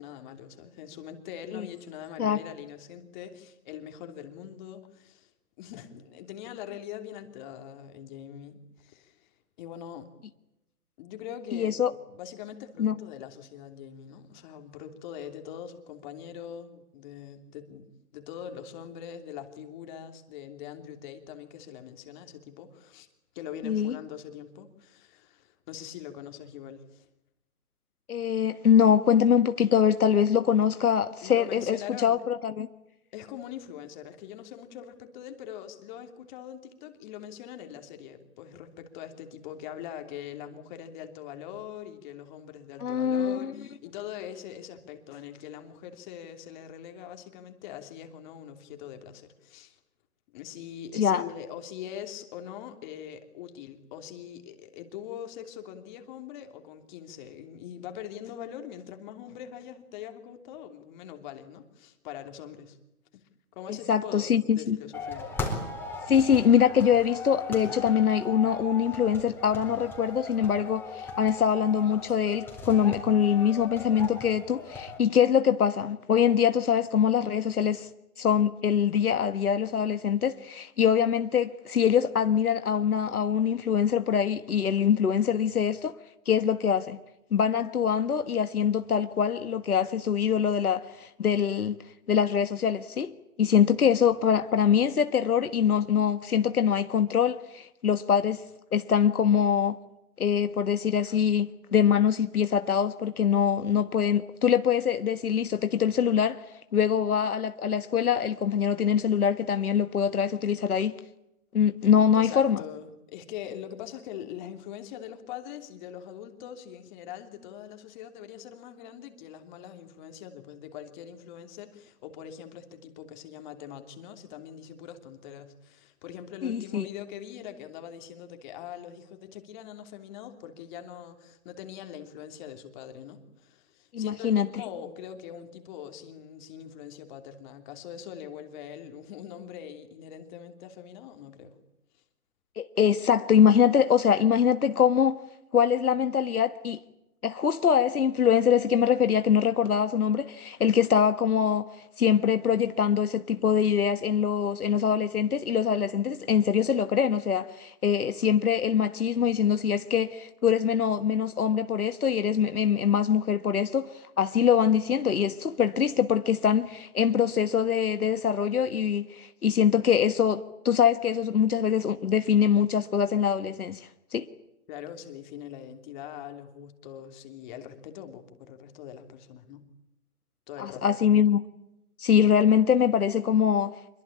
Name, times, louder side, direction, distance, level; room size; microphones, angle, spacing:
voice 1, 0.0-5.3 5.6-9.3 9.6-10.1 11.0-23.1 23.3-27.0 31.2-32.2 33.1-49.8 50.3-62.8 63.1-63.2 63.5-65.3 112.1-141.6 174.7-179.6 180.5-181.0, left 10 dB, 30° left, 3.1 m, -42 dB
voice 2, 11.5-11.9 12.8-12.9 23.6-24.0 28.1-32.7 42.8-43.5 51.0-51.2 63.9-64.8 66.1-77.9 78.2-85.9 86.2-87.0 87.3-91.8 92.1-98.4 98.7-99.8 100.2-106.4 106.7-111.0 111.5-112.6 126.4-126.9 133.9-134.5 142.6-145.2 145.5-146.8 147.2-151.7 152.0-174.3 180.6-181.4 182.0-183.8, left 8 dB, 80° left, 1.6 m, -24 dB
sound 1, 64.9-75.0, left 4 dB, 5° left, 4.3 m, -38 dB
26.0 x 23.0 x 8.6 m
hypercardioid pair, 145°, 44 cm